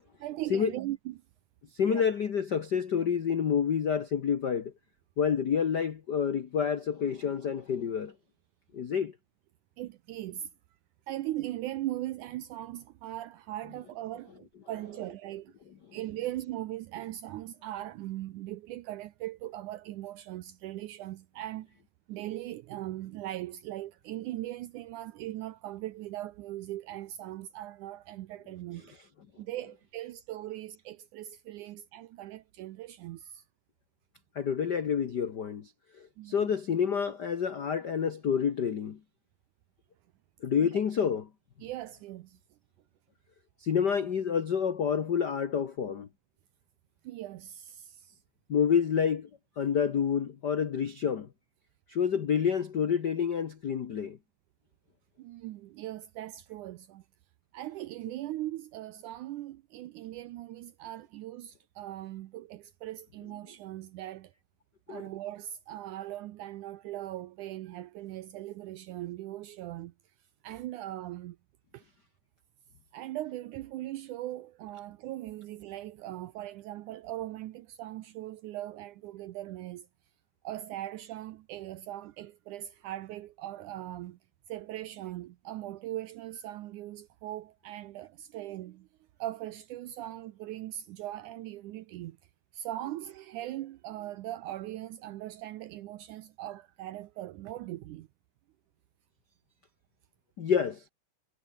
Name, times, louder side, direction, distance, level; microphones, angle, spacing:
voice 1, 0.2-1.2 1.8-2.0 9.8-10.5 11.1-15.5 15.9-21.7 22.1-28.9 29.4-33.4 36.2-36.5 40.6-40.7 41.6-42.4 47.0-48.2 55.2-57.0 57.5-64.3 64.9-69.9 70.4-71.4 71.7-71.8 72.9-79.9 80.4-84.2 84.5-88.9 89.2-92.2 92.5-98.1, right 14 dB, 75° right, 2.2 m, -39 dB
voice 2, 1.7-4.7 5.2-8.1 8.7-9.1 13.6-13.8 14.5-15.0 15.7-15.8 28.7-29.0 34.3-35.7 36.0-39.0 40.4-41.3 43.6-46.1 48.5-49.3 49.6-51.3 51.9-54.2 63.3-63.4 64.9-65.1 100.4-100.8, left 7 dB, 85° left, 0.9 m, -28 dB
omnidirectional pair, 3.8 m